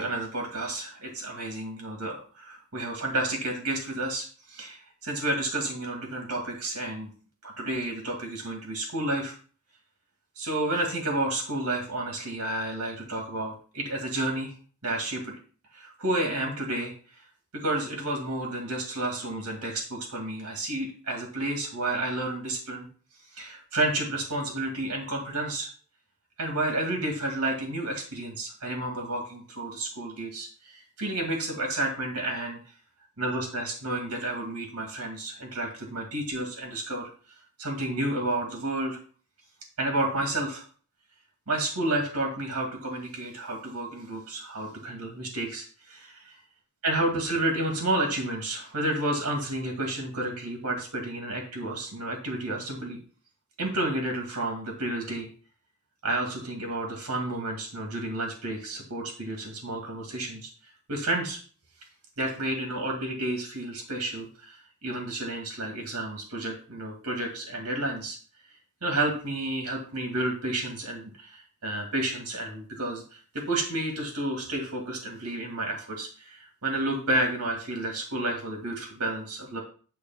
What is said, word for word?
Another podcast. It's amazing. You know, the we have a fantastic gue- guest with us. Since we are discussing, you know, different topics, and for today the topic is going to be school life. So when I think about school life, honestly, I like to talk about it as a journey that shaped who I am today. Because it was more than just classrooms and textbooks for me. I see it as a place where I learned discipline, friendship, responsibility, and confidence, and while every day felt like a new experience. I remember walking through the school gates, feeling a mix of excitement and nervousness, knowing that I would meet my friends, interact with my teachers, and discover something new about the world and about myself. My school life taught me how to communicate, how to work in groups, how to handle mistakes, and how to celebrate even small achievements, whether it was answering a question correctly, participating in an active or, you know, activity, or simply improving a little from the previous day. I also think about the fun moments, you know, during lunch breaks, sports periods, and small conversations with friends that made, you know, ordinary days feel special. Even the challenge like exams, project, you know, projects and deadlines, you know, helped me helped me build patience and uh, patience, and because they pushed me to, to stay focused and believe in my efforts. When I look back, you know, I feel that school life was a beautiful balance of love.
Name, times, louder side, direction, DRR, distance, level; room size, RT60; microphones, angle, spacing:
voice 1, 0.0-7.1 7.4-9.3 10.4-14.5 14.8-15.4 15.7-16.9 17.5-22.9 23.3-25.7 26.4-32.6 33.2-37.1 37.6-39.0 39.8-40.6 41.5-46.3 46.8-53.0 53.6-55.3 56.0-60.5 60.9-61.4 62.2-64.6 64.8-68.2 68.8-79.6, right 1 dB, 75° right, 1 dB, 2.1 m, -31 dB
9.8 x 3.4 x 7.0 m, 0.40 s
head